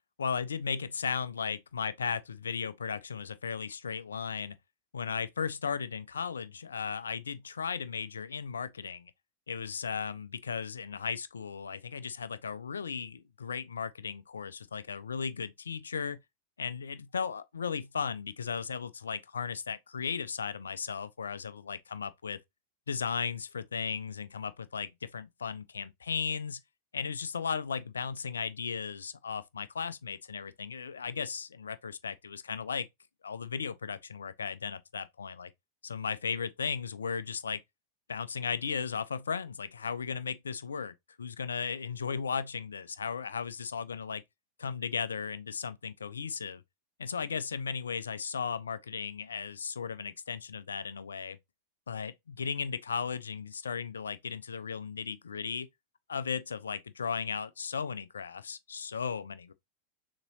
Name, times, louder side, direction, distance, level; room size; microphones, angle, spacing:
voice 1, 0.2-4.6 4.9-9.1 9.5-16.2 16.6-22.4 22.9-26.6 26.9-32.9 33.2-35.5 35.8-37.6 38.1-44.2 44.6-46.6 47.0-51.4 51.9-55.7 56.1-59.5, left 6 dB, 70° left, 0.4 m, -36 dB
6.7 x 2.9 x 2.7 m
figure-of-eight pair, 90°, 0 cm